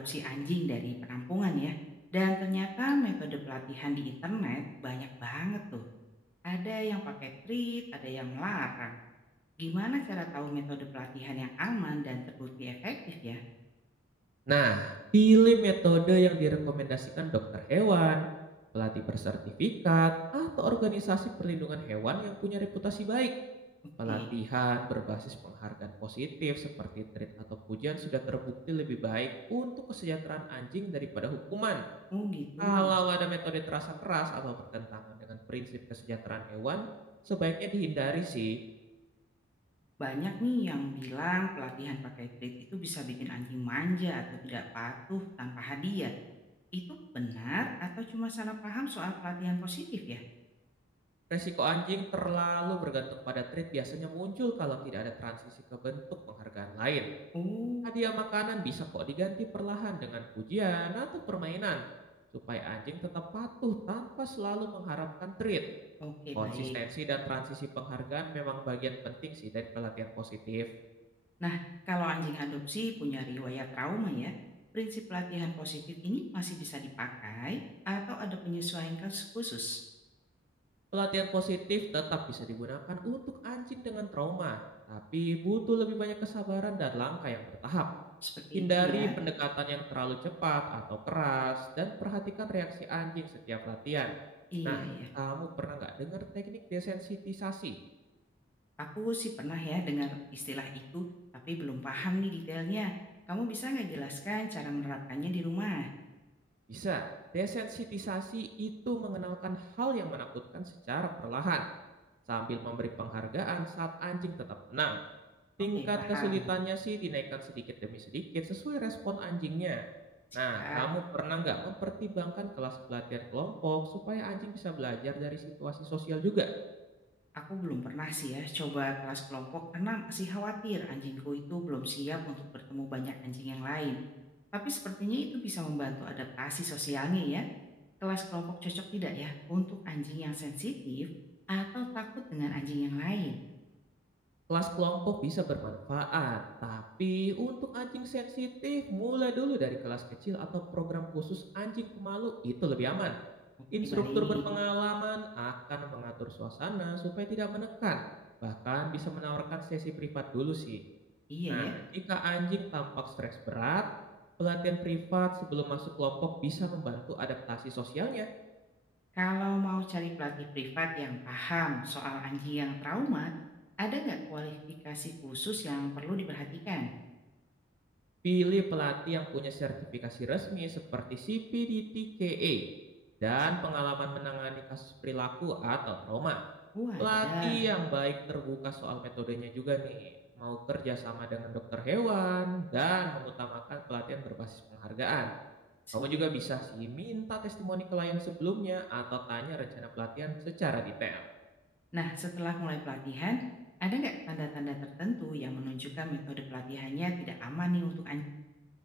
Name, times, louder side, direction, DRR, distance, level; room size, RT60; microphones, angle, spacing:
voice 1, 0.0-1.7 2.1-5.8 6.4-9.0 9.6-13.4 24.0-24.3 32.1-32.9 40.0-46.1 46.7-46.8 47.1-50.2 57.3-57.9 66.0-66.8 71.4-71.6 71.9-74.3 74.7-77.6 77.9-79.8 88.2-89.1 94.5-95.1 99.0-101.0 101.5-102.9 103.3-105.9 115.7-116.5 120.5-120.9 127.3-134.0 134.5-137.5 138.0-141.1 141.5-142.0 142.3-143.4 153.8-154.4 161.3-161.7 169.1-173.3 173.8-174.6 174.8-176.9 186.7-187.6 195.9-196.2 201.9-203.4 203.8-208.2, left 1 dB, 10° left, 2 dB, 0.8 m, -36 dB
voice 2, 14.5-18.3 18.7-23.3 24.0-27.3 27.7-31.8 32.6-36.9 37.3-38.6 51.3-55.6 55.8-56.0 56.4-57.1 57.8-61.8 62.5-65.6 66.4-70.7 80.9-84.6 84.9-87.9 88.5-94.1 94.6-94.8 95.1-97.8 106.7-107.1 107.3-110.3 110.5-111.7 112.3-115.0 115.6-119.9 120.3-126.5 144.5-153.2 153.7-158.0 158.4-160.8 161.5-163.9 164.4-168.3 178.2-179.7 180.0-182.6 183.2-186.4 187.0-195.3 195.9-201.2, right 3 dB, 40° right, 6 dB, 0.4 m, -33 dB
12.5 x 5.2 x 3.5 m, 1.1 s
head